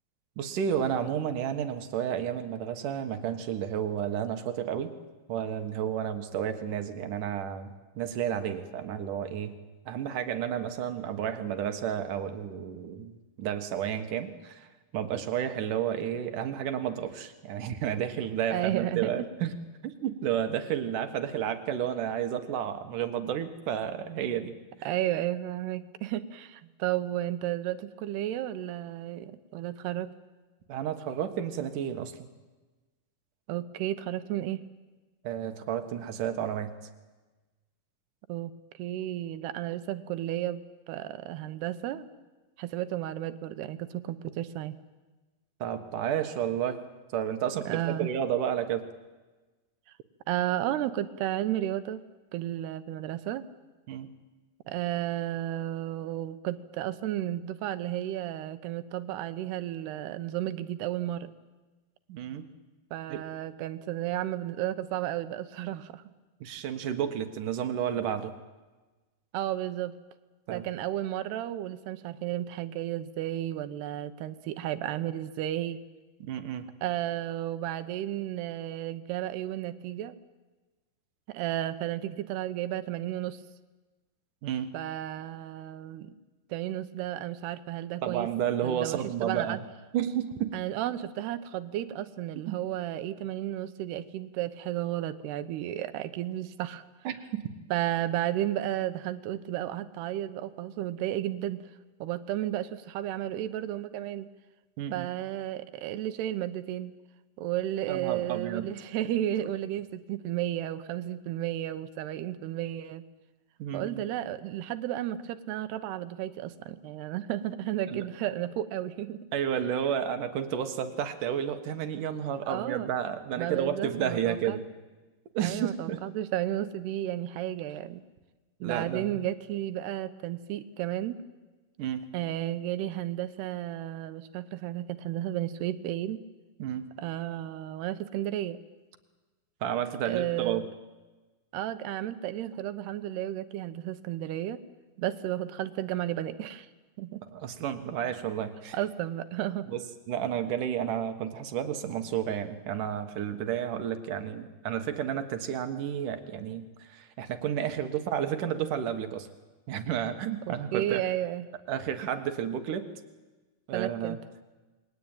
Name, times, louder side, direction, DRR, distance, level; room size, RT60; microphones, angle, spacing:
voice 1, 0.4-4.9 5.3-9.5 9.9-14.7 14.9-19.5 19.8-24.5 30.7-32.1 35.2-36.7 45.6-46.8 47.1-48.8 53.9-54.1 62.1-62.5 63.1-63.2 66.4-68.3 70.5-70.6 76.2-76.7 84.4-84.7 88.0-89.6 89.9-90.6 92.5-92.6 97.0-97.2 104.8-105.1 107.9-108.7 113.6-114.0 117.9-118.1 119.3-124.6 125.3-126.0 128.6-129.3 131.8-132.1 136.6-136.8 139.6-140.6 147.3-148.8 149.7-159.3 159.7-161.0 161.7-162.8 163.7-164.2, right 9 dB, 60° right, 9 dB, 2.8 m, -31 dB
voice 2, 18.5-19.1 24.8-30.1 33.5-34.6 38.3-38.5 38.8-42.1 42.6-44.8 47.7-48.1 50.3-52.0 52.3-53.4 54.7-61.3 62.9-66.0 69.3-69.9 70.5-75.8 76.8-80.2 81.3-83.4 84.7-86.1 86.5-88.3 88.6-89.6 90.5-96.8 97.7-101.6 102.0-104.3 104.9-106.9 107.4-113.0 113.7-119.2 122.5-122.9 123.4-124.6 125.4-128.0 128.6-131.2 132.1-136.2 137.0-138.6 140.0-140.7 141.5-144.6 145.0-146.7 147.0-147.2 148.7-149.7 160.5-161.5 163.7-164.2, right 13 dB, 90° right, 12 dB, 3.1 m, -33 dB
28.5 x 21.5 x 9.1 m, 1.2 s
omnidirectional pair, 4.5 m